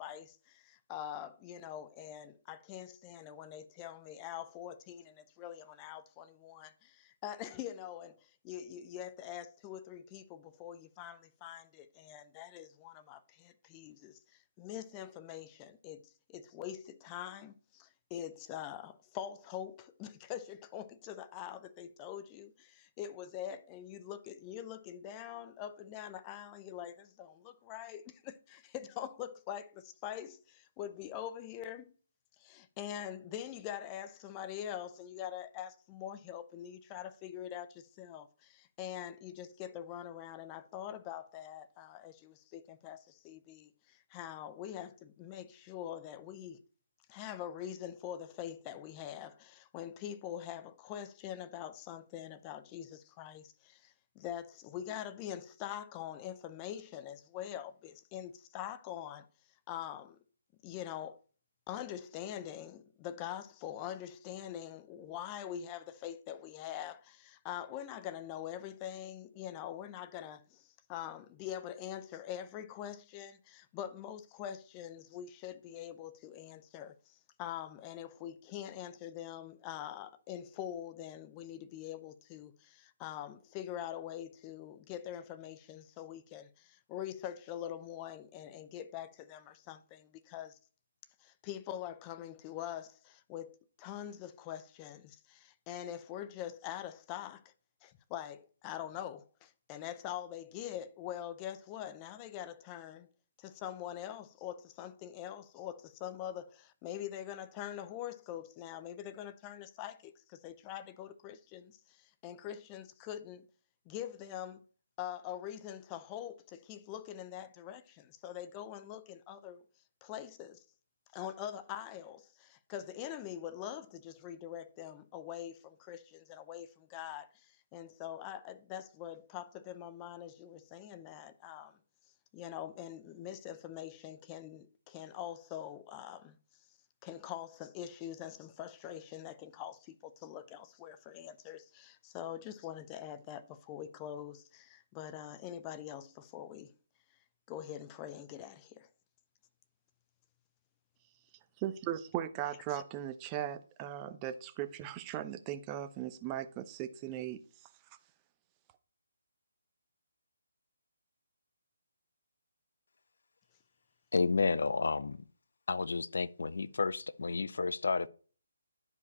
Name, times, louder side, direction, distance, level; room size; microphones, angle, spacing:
voice 1, 0.0-31.9 32.4-46.6 47.1-59.3 59.7-60.2 60.6-61.2 61.7-90.6 91.2-97.5 97.8-103.1 103.4-113.5 113.9-114.6 115.0-119.6 120.0-120.6 121.1-131.8 132.3-136.4 137.0-146.7 147.5-148.9 152.7-152.8, left 11 dB, 20° left, 0.6 m, -44 dB
voice 2, 151.6-157.7, right 11 dB, 25° right, 0.7 m, -38 dB
voice 3, 164.1-165.2 165.7-168.1, left 4 dB, 65° left, 0.5 m, -31 dB
10.5 x 4.9 x 4.3 m
figure-of-eight pair, 140°, 0 cm